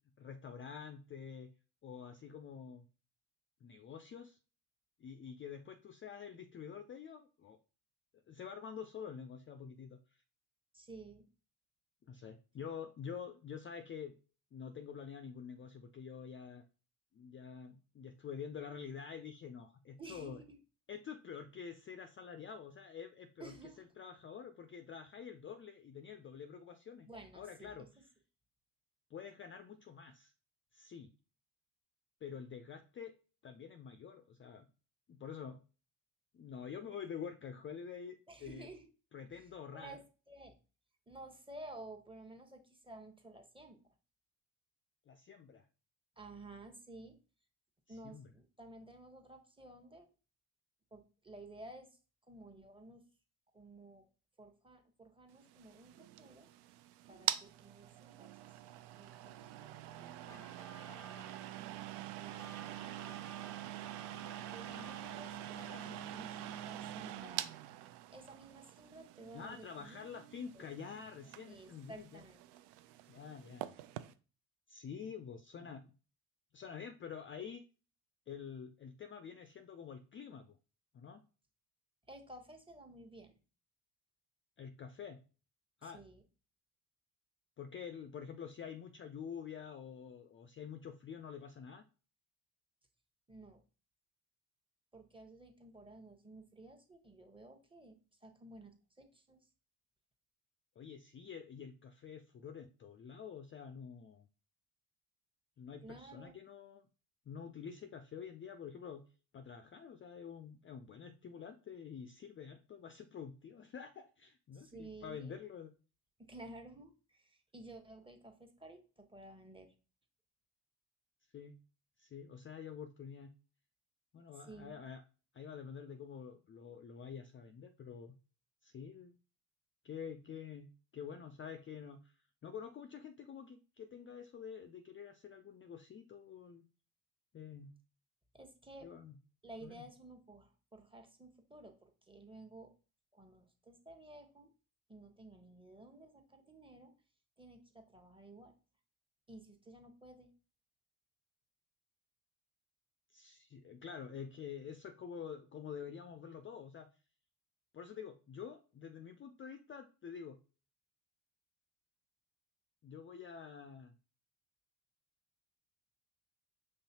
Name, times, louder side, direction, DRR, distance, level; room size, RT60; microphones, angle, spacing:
voice 1, 0.2-1.5 1.8-2.9 3.6-4.4 5.0-7.6 8.3-10.2 12.1-14.1 14.5-16.6 17.1-20.4 20.9-23.5 24.0-27.1 27.3-27.9 29.1-30.3 30.7-31.1 32.2-33.1 33.4-34.7 35.1-35.6 36.3-38.7 39.1-40.0 45.1-45.7 47.9-48.3 69.3-72.2 73.1-73.7 74.7-75.9 76.5-77.6 78.3-80.6 80.9-81.2 84.6-85.2 85.8-86.0 87.6-91.8 100.8-104.3 105.6-106.8 107.3-109.0 109.3-115.7 121.3-121.6 122.0-123.3 124.1-125.0 125.3-128.1 128.6-129.1 129.8-132.2 132.4-136.6 137.3-137.7 138.8-139.2 139.6-139.8 153.1-156.9 157.7-160.4 162.8-163.9, left 7 dB, 30° left, 8 dB, 0.4 m, -48 dB
voice 2, 10.7-11.3 20.0-20.6 23.4-23.8 27.1-27.9 38.3-38.9 39.7-40.5 41.1-43.8 46.2-47.2 47.9-50.1 50.9-52.0 52.3-53.1 53.5-54.0 54.4-55.9 56.2-56.5 57.1-58.5 59.0-60.9 61.7-63.2 64.5-67.5 68.1-70.1 70.5-70.7 71.5-72.4 82.1-83.3 85.8-86.2 93.3-93.6 94.9-98.0 98.2-99.4 105.8-106.4 114.5-115.4 116.2-119.7 124.4-124.8 138.3-138.9 139.4-142.7 143.1-144.5 144.9-146.9 147.4-148.5 149.3-150.3, right 2 dB, 10° right, 4 dB, 1.1 m, -54 dB
sound 1, 55.4-74.1, right 13 dB, 65° right, 0.5 m, -45 dB
sound 2, 60.1-66.7, left 2 dB, 5° left, 0.8 m, -58 dB
5.4 x 3.3 x 2.8 m, 0.36 s
hypercardioid pair, 65°, 44 cm